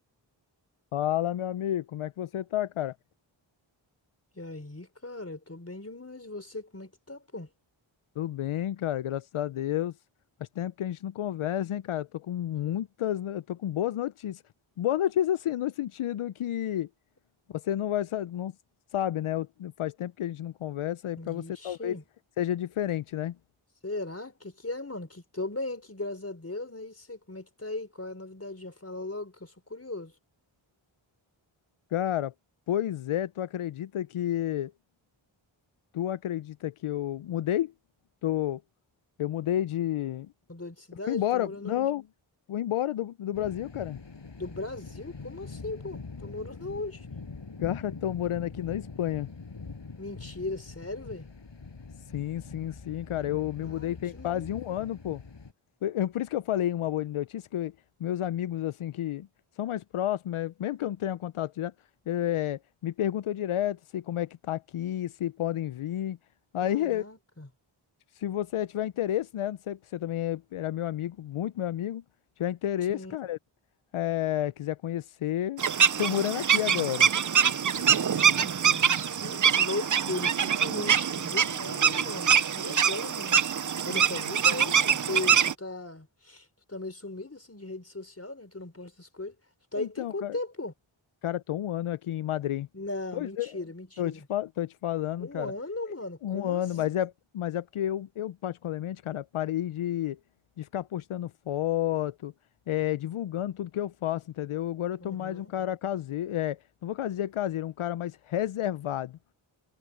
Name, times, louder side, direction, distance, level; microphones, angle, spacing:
voice 1, 0.9-3.0 8.2-9.9 10.6-14.4 14.8-16.9 17.5-18.5 18.9-22.0 22.4-23.4 31.9-32.3 32.7-34.7 35.9-37.7 38.2-38.6 39.2-40.3 41.1-42.0 42.5-44.0 47.6-49.3 52.1-55.2 55.8-57.7 58.0-59.3 59.6-61.7 62.1-66.2 66.5-67.0 68.1-72.0 72.4-73.4 73.9-75.6 76.0-77.1 89.8-90.4 91.2-92.7 93.1-93.5 94.0-95.5 96.2-100.2 100.6-102.3 102.7-109.2, left 12 dB, 85° left, 0.6 m, -30 dB
voice 2, 4.3-7.5 21.2-22.1 23.8-30.1 40.5-41.9 44.3-47.1 50.0-51.3 53.6-54.5 66.6-67.5 72.9-73.2 77.7-83.4 83.8-89.4 89.7-90.7 92.7-94.3 95.2-96.6 105.0-105.5, left 2 dB, 30° left, 4.9 m, -38 dB
Thunder, 43.3-55.5, left 4 dB, 60° left, 5.6 m, -44 dB
sound 1, 75.6-85.5, right 7 dB, 40° right, 0.5 m, -24 dB
wide cardioid pair, 60°, 49 cm